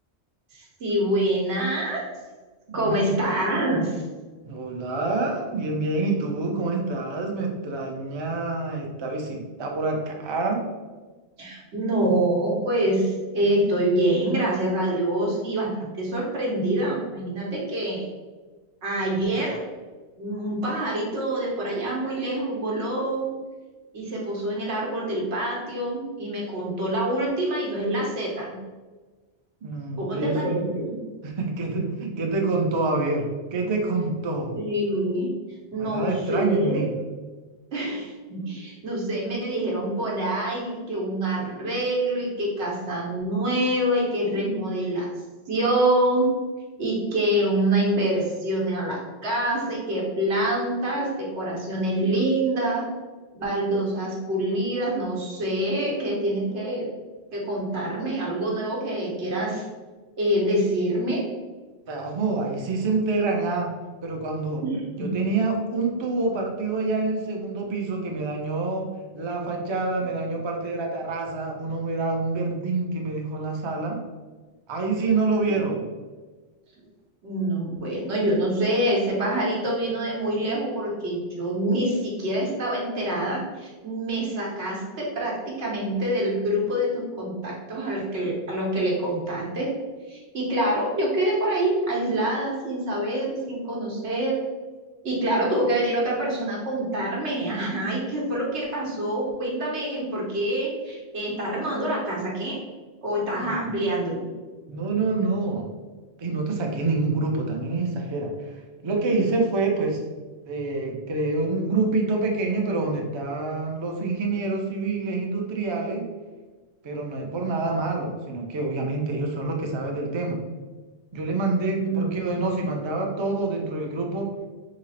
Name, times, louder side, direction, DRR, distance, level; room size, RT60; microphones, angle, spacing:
voice 1, 0.5-2.0 2.7-4.0 11.4-18.1 18.8-19.6 20.2-23.3 23.9-28.5 30.0-31.0 34.5-35.3 35.7-36.8 37.7-45.1 45.5-46.3 46.8-51.1 51.3-52.9 53.3-56.8 57.3-59.6 60.2-61.2 64.6-65.1 77.2-89.7 90.1-94.3 95.0-102.6 103.0-104.3 121.7-122.6, right 1 dB, 85° right, -3 dB, 1.3 m, -26 dB
voice 2, 2.7-3.1 4.4-10.6 29.6-30.6 31.2-34.5 35.8-36.9 61.9-63.7 64.0-64.6 65.0-68.9 69.1-74.0 74.7-75.9 103.4-103.6 104.7-105.7 106.2-108.5 108.8-110.0 110.5-116.0 116.8-120.4 121.1-124.3, right 3 dB, 40° right, 1 dB, 0.4 m, -27 dB
3.9 x 2.0 x 4.0 m, 1.3 s
omnidirectional pair, 1.1 m